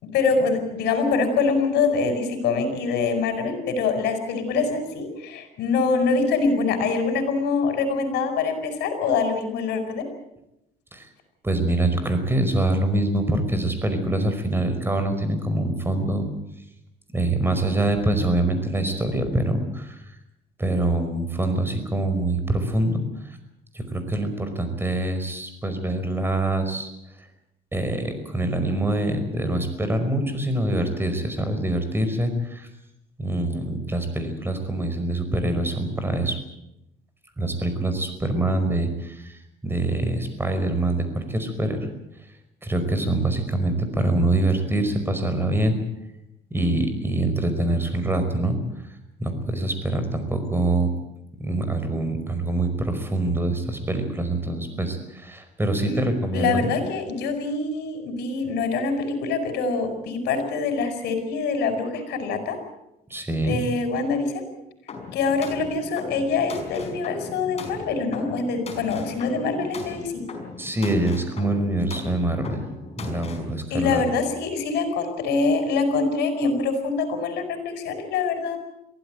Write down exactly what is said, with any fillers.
Pero con- digamos, conozco los mundos de D C Comics y de Marvel, pero las películas en sí no, no he visto ninguna. ¿Hay alguna como recomendada para empezar o da lo mismo el orden? Pues mira, yo creo que eso da lo mismo porque esas películas al final y al cabo no tienen como un fondo, eh, más allá de pues obviamente la historia, pero, pero un fondo así como muy profundo. Yo creo que lo importante es pues verlas eh, con el ánimo de, de no esperar mucho, sino divertirse, ¿sabes? Divertirse. Mm, las películas, como dicen, de superhéroes son para eso. Las películas de Superman, de, de Spider-Man, de cualquier superhéroe. Creo que son básicamente para uno divertirse, pasarla bien y, y entretenerse un rato, ¿no? No puedes esperar tampoco mm, algún, algo muy profundo de estas películas, entonces pues, pero sí te La recomiendo. verdad que yo vi, vi, no era una película, pero vi parte de la serie de la Bruja Escarlata de Sí, WandaVision, que ahora que lo pienso, ella es del universo de Marvel, ¿o no? O es de- bueno, si no es de Marvel, es de D C. sí, ella es como el universo de Marvel, la Bruja Y la verdad Escarlata. sí, sí la encontré, la encontré bien profunda como en las reflexiones, la verdad.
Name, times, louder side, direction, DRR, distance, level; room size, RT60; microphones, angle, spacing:
voice 1, 0.0-10.1 55.8-62.6 63.4-64.4 65.1-70.2 73.7-78.6, left 4 dB, 80° left, 8 dB, 5.2 m, -24 dB
voice 2, 11.4-16.3 17.1-20.0 20.6-23.0 23.7-26.9 27.7-32.7 33.2-36.4 37.4-41.9 42.6-45.8 46.5-48.6 49.2-50.9 51.4-56.6 63.1-63.6 70.6-72.7 73.0-74.0, right 1 dB, 15° right, 8 dB, 5.1 m, -25 dB
sound 1, 64.9-73.5, left 4 dB, 40° left, 5.6 m, -38 dB
23.5 x 16.0 x 9.2 m, 0.86 s
cardioid pair, 110°, 17 cm